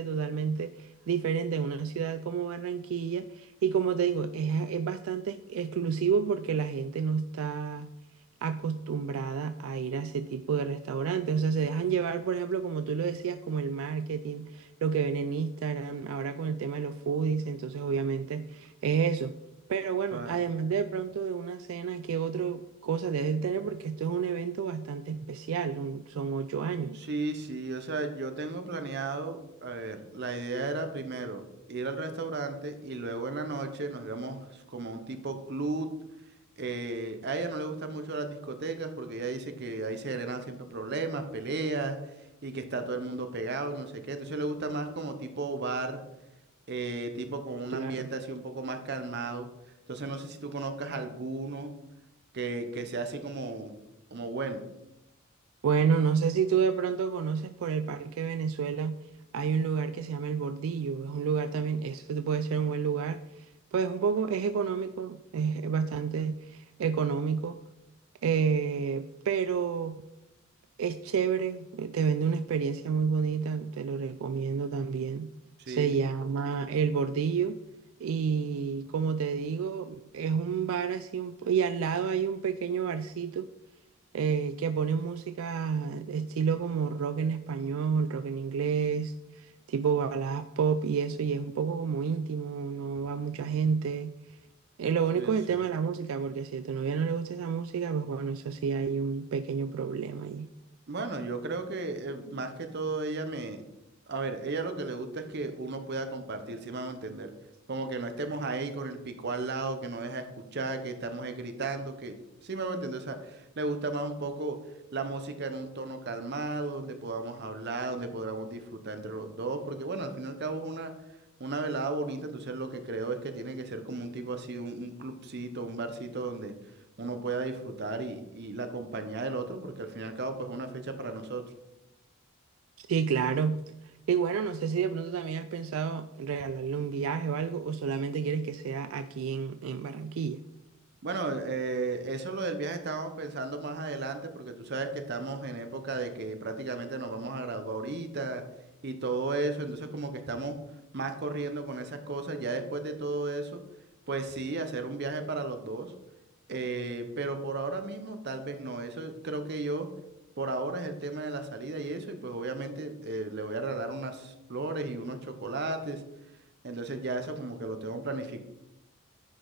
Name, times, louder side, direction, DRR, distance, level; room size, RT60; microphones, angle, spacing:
voice 1, 0.0-7.9 8.4-19.3 19.7-27.1 47.7-48.1 55.6-59.0 59.3-63.5 63.7-67.6 68.2-70.0 70.8-75.3 75.7-77.6 78.0-83.5 84.1-94.1 94.8-100.5 132.8-140.4, right 6 dB, 80° right, 11 dB, 0.3 m, -30 dB
voice 2, 20.1-20.4 26.9-31.4 31.7-35.9 36.6-42.0 42.4-46.0 46.7-49.5 49.9-51.7 52.3-53.7 54.1-54.6 75.6-76.0 95.2-95.6 100.9-103.6 104.1-107.3 107.7-110.2 110.5-112.1 112.4-114.6 114.9-120.9 121.4-126.5 127.0-131.4 141.0-148.4 148.8-150.6 150.9-153.6 154.1-155.9 156.5-159.9 160.4-166.0 166.6-168.4, right 3 dB, 55° right, 8 dB, 0.8 m, -34 dB
10.0 x 5.1 x 3.9 m, 0.92 s
head